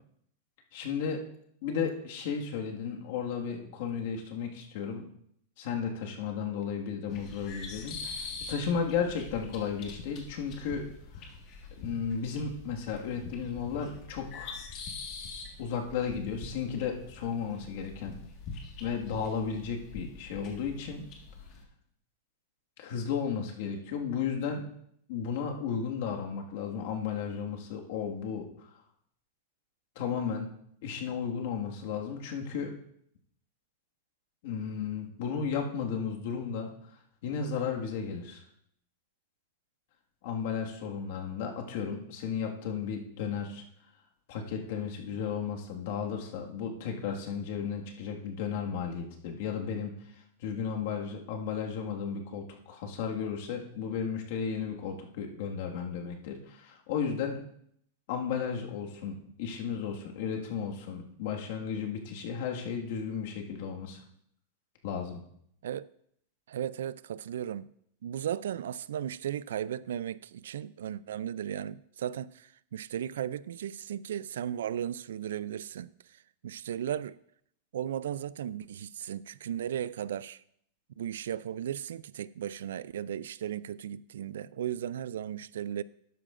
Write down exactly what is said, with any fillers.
Şimdi bir de şey söyledin, orada bir konuyu değiştirmek istiyorum. Sen de taşımadan dolayı biz de muzdaribiz dedin. Taşıma gerçekten kolay bir iş değil. Çünkü m, bizim mesela ürettiğimiz mallar çok uzaklara gidiyor. Sizinki de soğumaması gereken ve dağılabilecek bir şey olduğu için hızlı olması gerekiyor. Bu yüzden buna uygun davranmak lazım. Ambalajlaması, o bu tamamen işine uygun olması lazım. Çünkü mm, bunu yapmadığımız durumda yine zarar bize gelir. Ambalaj sorunlarında atıyorum senin yaptığın bir döner paketlemesi güzel olmazsa, dağılırsa bu tekrar senin cebinden çıkacak bir döner maliyetidir. Ya da benim düzgün ambalaj, ambalajlamadığım bir koltuk hasar görürse bu benim müşteriye yeni bir koltuk gö- göndermem demektir. O yüzden ambalaj olsun, işimiz olsun, üretim olsun, başlangıcı, bitişi her şey düzgün bir şekilde olması lazım. Evet, evet evet katılıyorum. Bu zaten aslında müşteriyi kaybetmemek için önemlidir yani. Zaten müşteriyi kaybetmeyeceksin ki sen varlığını sürdürebilirsin. Müşteriler olmadan zaten bir hiçsin. Çünkü nereye kadar bu işi yapabilirsin ki tek başına ya da işlerin kötü gittiğinde. O yüzden her zaman müşterileri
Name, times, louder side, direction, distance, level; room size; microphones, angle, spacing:
voice 1, 0.7-1.2 1.6-5.0 5.6-10.8 11.2-11.3 11.8-14.6 15.6-18.2 18.8-21.1 22.8-24.7 25.1-28.7 30.0-30.5 30.8-32.7 34.4-36.7 37.2-38.4 40.2-43.6 44.3-50.0 50.4-57.4 58.1-64.0 64.8-65.2, left 6 dB, 55° left, 1.7 m, -34 dB
sound 1, 7.1-21.6, left 4 dB, 35° left, 1.6 m, -44 dB
voice 2, 66.5-67.7 68.0-75.9 76.4-77.2 77.7-80.4 81.0-85.8, right 10 dB, 90° right, 0.3 m, -36 dB
12.5 x 9.9 x 2.5 m
supercardioid pair, 160°, 0 cm